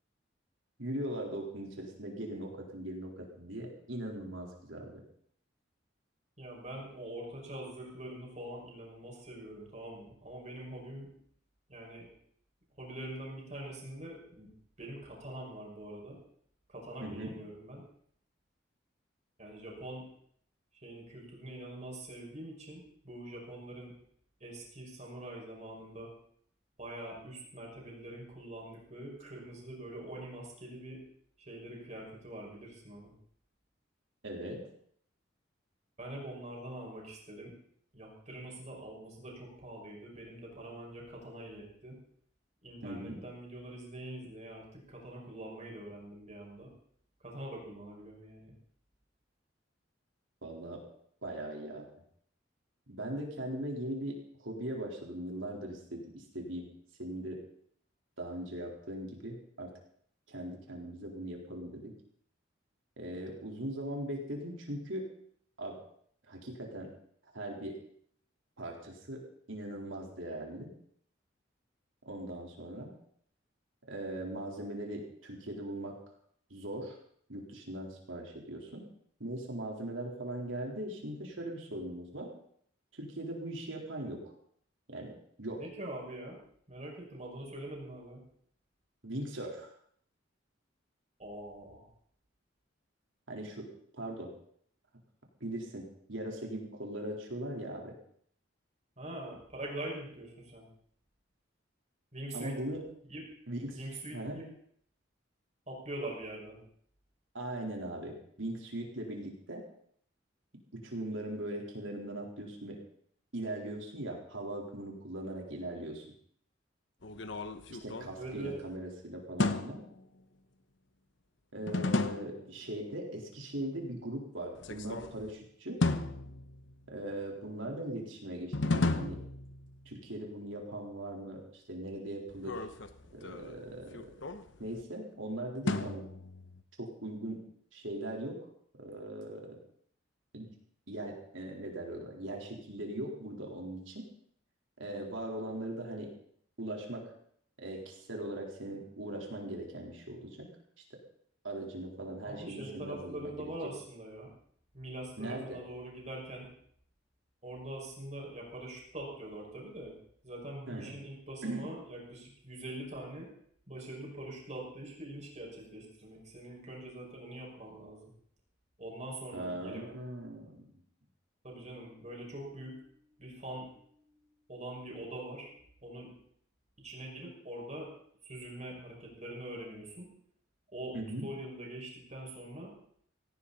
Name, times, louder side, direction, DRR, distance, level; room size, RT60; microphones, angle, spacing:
voice 1, 0.8-5.0 17.0-17.3 34.2-34.6 42.8-43.2 50.4-50.8 51.2-51.9 52.9-56.7 57.0-57.4 58.2-59.7 60.3-61.9 63.0-65.1 65.6-65.8 66.3-66.9 67.3-67.8 68.6-70.7 72.1-72.9 73.9-76.0 76.5-77.0 77.3-78.9 79.2-82.3 82.9-84.2 84.9-85.6 89.0-89.7 93.3-94.3 95.4-98.0 102.3-102.8 103.5-103.8 104.1-104.4 107.3-109.6 110.7-112.8 113.3-116.0 117.7-119.8 121.5-125.8 126.9-129.2 129.9-132.7 133.1-134.1 134.6-136.0 136.8-137.4 137.7-138.5 138.8-139.6 140.3-140.5 140.9-144.1 144.8-146.1 146.6-147.1 147.6-150.5 151.4-153.5 155.2-155.6 160.7-160.9 161.4-161.7 169.3-170.7 180.9-181.3, right 1 dB, 85° right, 0 dB, 4.1 m, -40 dB
voice 2, 6.4-11.1 11.7-12.1 12.8-14.5 14.8-16.2 16.7-17.8 19.4-20.0 20.8-23.9 24.4-26.1 26.8-31.0 31.4-33.1 36.0-37.6 37.9-42.0 42.6-46.7 47.2-48.5 85.6-86.4 86.7-88.2 91.2-91.9 99.0-100.7 102.1-102.6 103.1-103.2 103.7-104.5 105.7-106.6 118.2-118.5 152.2-154.3 154.7-156.5 157.4-159.9 160.2-163.3 163.7-168.1 168.8-169.8 171.4-174.0 174.5-176.1 176.8-177.9 178.2-180.1 180.7-181.0 181.2-182.8, right 1 dB, 40° right, -1 dB, 6.0 m, -44 dB
sound 1, 117.0-118.8 119.4-120.0 121.7-122.5 124.5-125.3 125.8-126.9 128.5-129.9 132.3-134.8 135.7-136.6, left 2 dB, 65° left, 1.0 m, -34 dB
17.5 x 17.0 x 4.2 m, 0.63 s
head